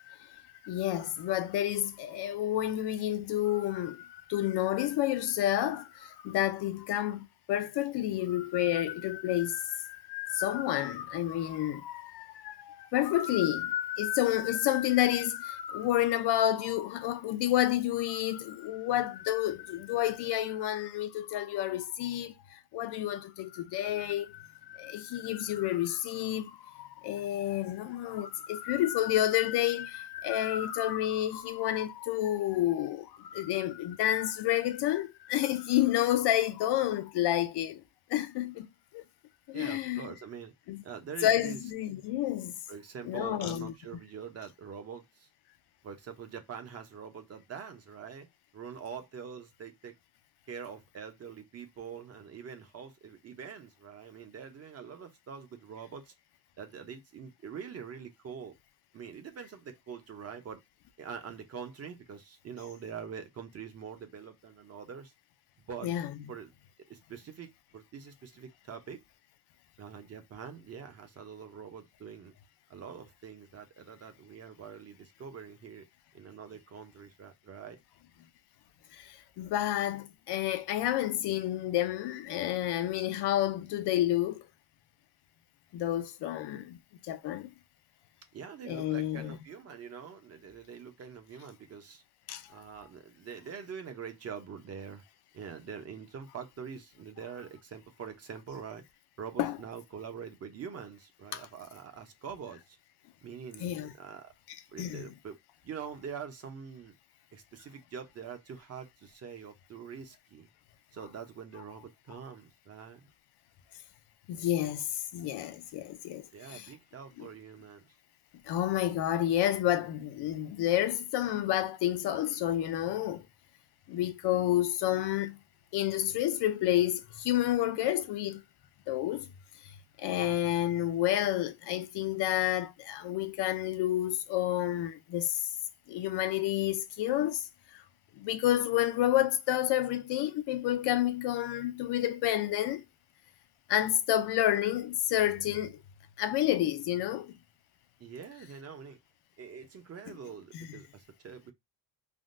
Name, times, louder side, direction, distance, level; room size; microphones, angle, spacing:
voice 1, 0.0-37.8 38.1-38.7 38.9-39.0 39.5-40.1 40.7-40.8 41.2-42.6 43.0-43.7 65.8-66.1 78.9-84.5 85.7-86.8 87.1-87.5 88.7-89.4 92.3-92.4 99.4-99.6 101.3-101.4 103.6-103.9 104.8-105.0 114.3-114.9 115.1-116.7 117.2-117.3 118.5-123.2 123.9-125.4 125.7-128.4 128.9-129.3 130.0-135.5 135.9-137.4 137.7-137.8 138.2-142.8 143.7-145.8 146.2-147.3 150.5-150.7, left 13 dB, 65° left, 0.5 m, -30 dB
voice 2, 39.5-40.5 40.8-41.6 42.7-45.3 45.8-48.3 48.5-50.0 50.5-56.1 56.6-58.6 58.9-60.6 61.0-65.1 65.7-65.9 66.3-66.5 66.9-69.0 69.8-72.3 72.7-75.9 76.1-77.8 88.3-92.0 92.5-95.0 95.3-98.8 99.2-102.8 103.2-104.3 104.7-105.4 105.6-106.9 107.3-110.5 110.9-113.1 116.3-117.9 148.0-149.0 149.4-151.5, right 7 dB, 35° right, 0.6 m, -44 dB
3.4 x 2.1 x 2.5 m
cardioid pair, 165°, 44 cm